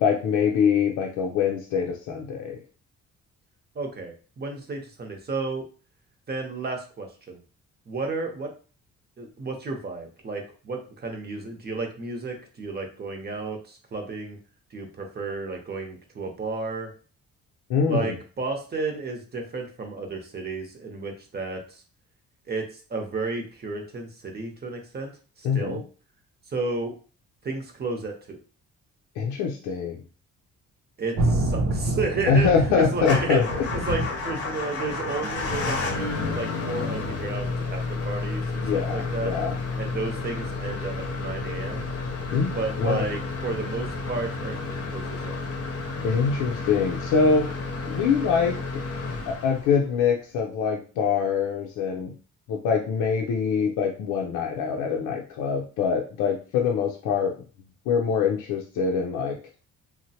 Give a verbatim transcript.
like maybe like a Wednesday to Sunday. Okay, Wednesday to Sunday. So then last question. What are what what's your vibe? Like what kind of music? Do you like music? Do you like going out, clubbing? Do you prefer like going to a bar? Mm. Like Boston is different from other cities in which that it's a very Puritan city to an extent still. Mm-hmm. So things close at two. Interesting. It sucks. it's like it's like there's only there's like four underground after parties and stuff yeah, like that, yeah. and those things end up at nine a.m. Mm-hmm. But yeah. like for the most part, everything closes up. Interesting. So we like a good mix of like bars and like maybe like one night out at a nightclub, but like for the most part, we're more interested in like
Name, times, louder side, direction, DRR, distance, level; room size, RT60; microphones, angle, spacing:
voice 1, 0.0-2.6 17.7-18.1 25.4-25.8 29.2-30.0 32.3-33.5 38.6-39.6 42.3-43.0 46.0-47.5 47.9-48.6 49.3-52.1 52.5-57.3 57.9-59.4, left 6 dB, 90° left, 0 dB, 0.5 m, -24 dB
voice 2, 3.7-5.7 6.3-7.4 7.9-8.5 9.2-14.4 14.7-16.9 17.9-21.8 22.5-25.1 25.4-25.8 26.5-26.9 27.4-28.4 31.0-32.5 32.8-33.5 33.7-39.3 39.8-41.9 42.6-45.3, right 3 dB, 35° right, 2 dB, 0.8 m, -32 dB
sound 1, 31.2-44.9, right 1 dB, 85° right, 0.7 m, -33 dB
Motor vehicle (road) / Engine starting / Idling, 33.0-50.0, left 3 dB, 50° left, 0.7 m, -31 dB
3.0 x 2.1 x 2.8 m, 0.38 s
cardioid pair, 90°, 30 cm